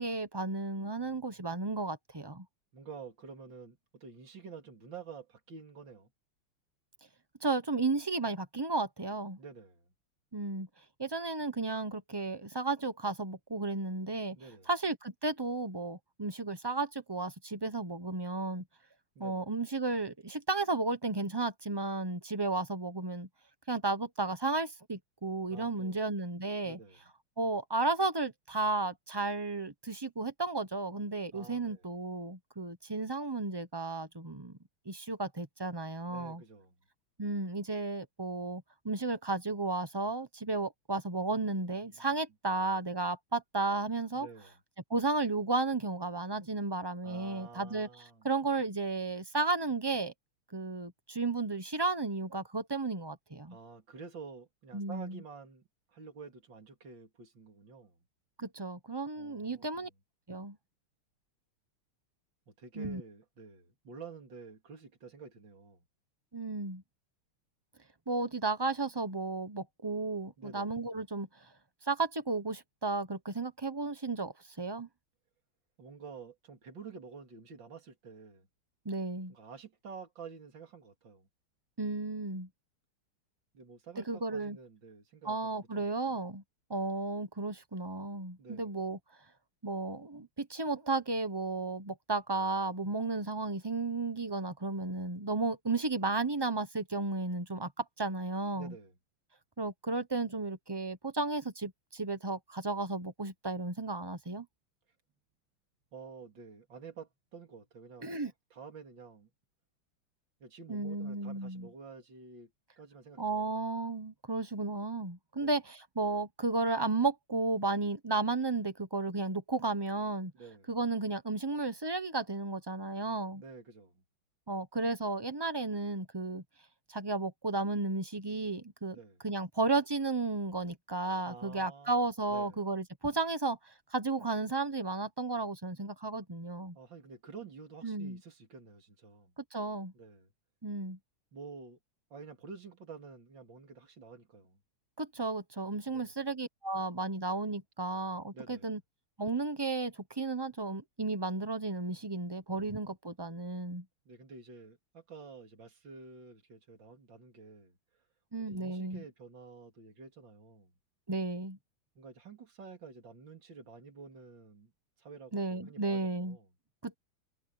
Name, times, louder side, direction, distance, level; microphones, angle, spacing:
voice 1, 0.0-2.4 7.4-9.4 10.3-10.7 11.0-14.4 14.7-18.6 19.2-23.3 23.7-26.8 27.4-34.6 34.9-36.4 37.2-44.3 44.9-50.1 50.5-53.6 54.7-55.2 58.4-59.9 60.3-60.6 62.7-63.0 66.3-66.8 68.1-71.3 71.8-74.9 78.8-79.3 81.8-82.5 84.1-84.6 85.2-86.4 86.7-89.0 89.6-98.7 99.6-104.5 108.0-108.3 110.7-111.7 113.2-120.3 120.7-123.4 124.5-126.4 126.9-129.0 129.2-136.8 137.8-138.2 139.5-139.9 140.6-141.0 145.0-148.8 149.2-153.8 158.3-159.0 161.1-161.6 165.3-166.4 166.8-166.9, right 3 dB, 25° right, 0.5 m, -33 dB
voice 2, 0.8-1.5 2.7-6.1 9.4-9.9 14.4-14.7 19.2-19.5 25.5-26.0 26.6-27.0 31.3-31.8 36.1-36.8 41.6-42.1 44.1-44.6 47.0-48.3 53.5-58.0 59.1-59.9 62.5-65.8 70.4-70.7 75.8-78.5 79.3-81.3 83.5-86.2 88.4-88.7 98.5-98.9 105.9-109.3 110.4-112.5 112.8-113.6 115.3-115.5 120.3-120.7 123.4-124.0 128.9-129.2 131.3-132.0 132.3-132.6 136.7-139.3 139.9-140.3 141.3-141.8 142.1-144.6 145.9-146.1 148.3-148.7 154.1-157.7 158.5-160.7 162.0-164.7 165.0-166.5, right 5 dB, 60° right, 3.6 m, -50 dB
omnidirectional pair, 2.4 m